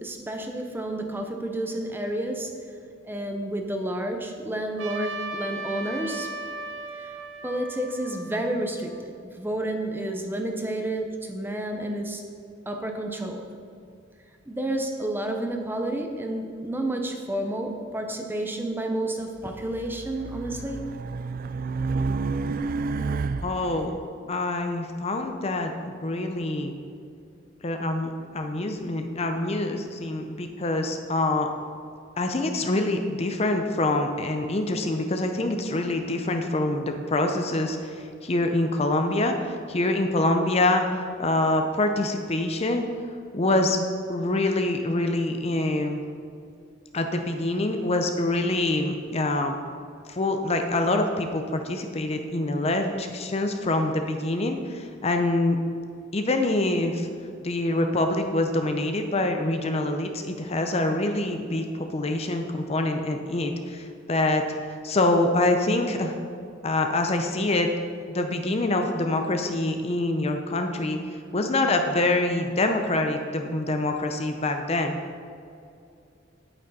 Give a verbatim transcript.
especially from the coffee producing areas and with the large landlord landowners. Politics is very restricted. Voting is limited to men and is upper controlled. There's a lot of inequality and not much formal participation by most of population, honestly. Oh, I found that really uh, um, amusement amusing because uh, I think it's really different from and interesting because I think it's really different from the processes here in Colombia. Here in Colombia, uh, participation was really, really um, at the beginning was really uh, full. Like a lot of people participated in elections from the beginning, and even if the republic was dominated by regional elites, it has a really big population component in it. But so I think, uh, as I see it, the beginning of democracy in your country was not a very democratic de- democracy back then.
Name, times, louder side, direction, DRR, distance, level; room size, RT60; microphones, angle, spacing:
voice 1, 0.0-2.7 3.1-6.3 7.0-7.1 7.4-12.2 12.7-13.4 14.5-20.9, right 1 dB, 10° right, 3 dB, 0.7 m, -30 dB
Trumpet, 4.8-9.2, right 2 dB, 75° right, 0.8 m, -37 dB
Race car auto racing, 19.5-23.9, right 4 dB, 45° right, 0.3 m, -30 dB
voice 2, 23.4-23.9 24.3-26.7 27.6-31.5 32.2-40.8 41.2-42.9 43.3-43.8 44.1-46.0 46.9-49.6 50.1-55.6 56.1-57.1 57.4-64.4 64.8-66.2 66.6-67.7 68.1-71.0 71.3-75.0, left 2 dB, 30° left, 5 dB, 0.6 m, -25 dB
9.2 x 8.8 x 4.1 m, 2.4 s
head